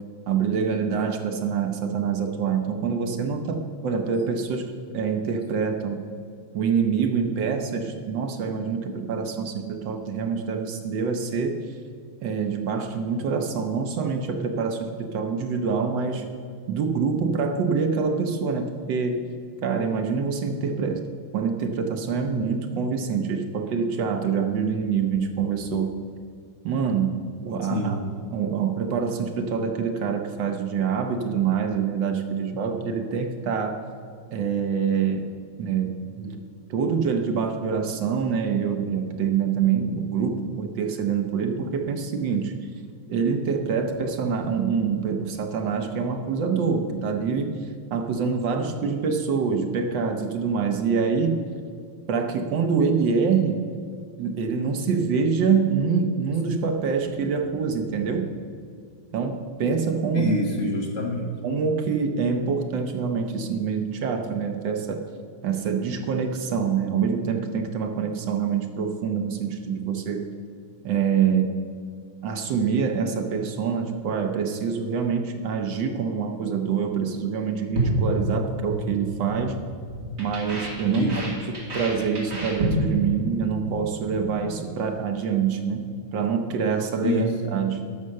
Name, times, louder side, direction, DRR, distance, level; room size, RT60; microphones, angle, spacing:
voice 1, 0.3-6.0 6.5-11.6 12.2-16.2 16.7-19.2 19.6-21.1 21.3-26.0 26.6-28.0 28.3-33.8 34.3-36.4 36.7-42.5 43.1-51.5 52.1-53.6 54.2-58.3 59.1-60.3 61.4-65.1 65.4-70.2 70.8-71.6 72.2-79.6 80.2-81.1 81.7-85.8 86.1-87.8, right 6 dB, 70° right, 5 dB, 1.3 m, -25 dB
voice 2, 27.7-28.1 54.6-54.8 57.1-57.2 60.1-61.3 80.9-81.3 87.0-87.5, left 1 dB, 45° left, 0 dB, 1.2 m, -26 dB
sound 1, 77.7-78.9 79.1-79.5 79.7-83.1 83.4-83.7 84.0-84.3, right 2 dB, 50° right, 3.0 m, -29 dB
13.0 x 5.7 x 6.4 m, 2.3 s
omnidirectional pair, 2.3 m